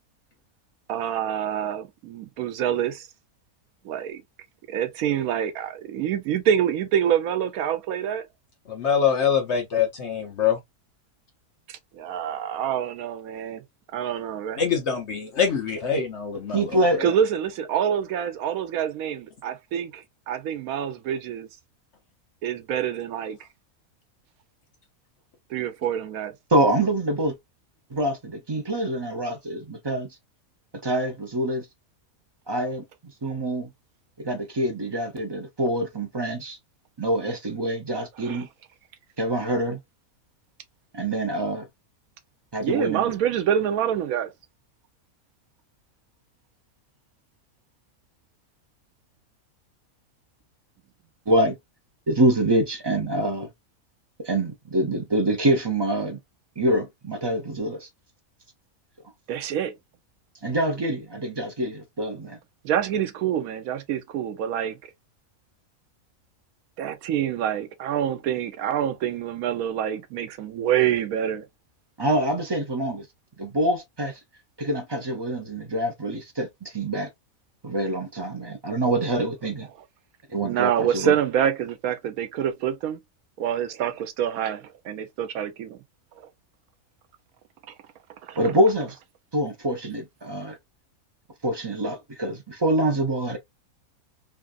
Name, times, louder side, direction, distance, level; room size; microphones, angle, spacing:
voice 1, 0.9-3.1 3.8-4.2 4.7-8.3 11.7-13.6 13.9-14.6 17.0-21.5 22.4-23.4 25.5-26.3 38.2-38.4 42.6-44.3 59.3-59.7 62.6-64.8 66.8-71.5 80.4-83.0 83.4-85.8 86.2-86.3 88.2-88.4, right 9 dB, 85° right, 1.1 m, -26 dB
voice 2, 8.7-10.6 14.6-17.1, left 7 dB, 60° left, 1.0 m, -24 dB
voice 3, 16.5-17.0 26.5-27.3 27.9-30.1 30.8-31.7 32.5-32.8 33.2-33.7 34.2-36.6 37.0-38.5 39.2-39.8 40.9-41.7 42.5-43.1 51.3-51.6 52.1-53.5 54.2-56.2 56.6-57.9 60.4-62.4 72.0-73.1 73.4-74.2 74.6-77.1 77.6-79.7 80.3-81.1 88.4-88.9 89.3-90.6 91.4-93.4, right 1 dB, 40° right, 0.3 m, -25 dB
3.2 x 2.4 x 2.3 m
omnidirectional pair, 1.5 m